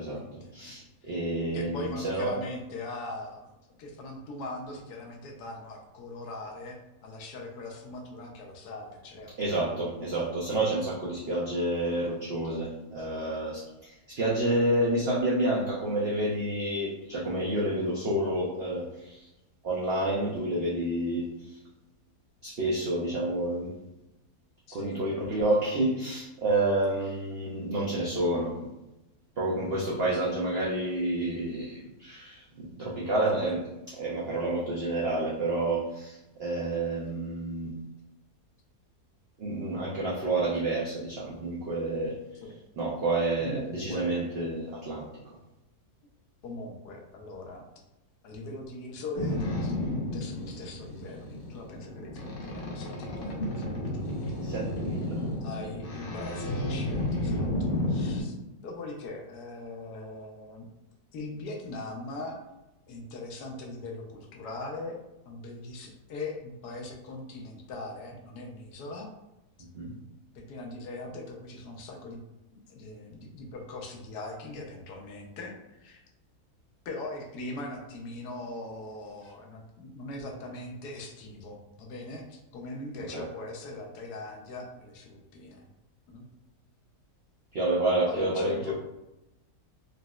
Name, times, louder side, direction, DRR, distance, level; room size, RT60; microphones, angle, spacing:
voice 1, 0.0-1.1 1.5-9.3 24.7-25.4 42.4-42.6 43.4-44.3 46.4-47.6 48.2-54.6 55.4-58.3 58.6-60.7 61.1-62.4 62.9-69.1 70.3-72.2 72.5-76.0 76.8-85.7 86.1-86.3 88.0-88.7, left 2 dB, 85° left, 1 dB, 1.2 m, -41 dB
voice 2, 0.5-2.3 9.4-19.3 19.6-21.3 22.4-23.7 24.7-28.5 29.4-37.7 39.4-42.1 42.8-45.1 54.4-55.2 69.7-69.9 83.1-83.3 87.5-88.7, right 1 dB, 80° right, -5 dB, 0.5 m, -29 dB
Boat Water vehicle, 49.1-58.2, left 1 dB, 70° left, 0.5 m, -32 dB
3.9 x 2.0 x 2.3 m, 0.96 s
omnidirectional pair, 1.7 m